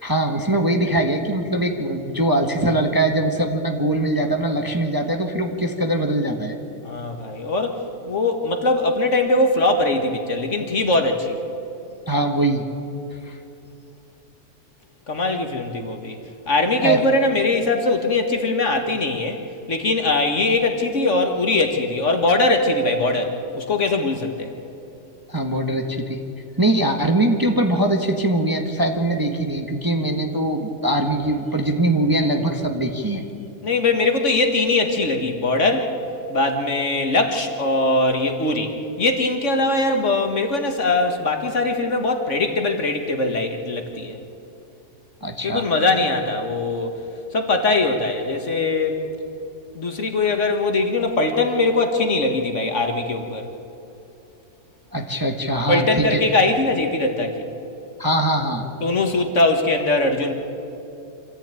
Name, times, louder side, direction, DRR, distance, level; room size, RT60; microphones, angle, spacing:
voice 1, 0.0-6.5 12.1-12.6 13.2-13.3 16.8-17.0 25.3-26.2 26.6-33.2 45.2-45.6 54.9-56.2 58.0-58.6, right 1 dB, 15° right, 3 dB, 1.3 m, -22 dB
voice 2, 6.8-11.4 15.1-16.2 16.5-24.6 33.6-35.9 36.3-44.2 45.4-47.0 47.3-49.1 49.8-53.5 55.7-57.5 58.8-60.3, left 2 dB, 50° left, 5 dB, 1.9 m, -21 dB
25.5 x 14.5 x 9.0 m, 2.8 s
omnidirectional pair, 1.6 m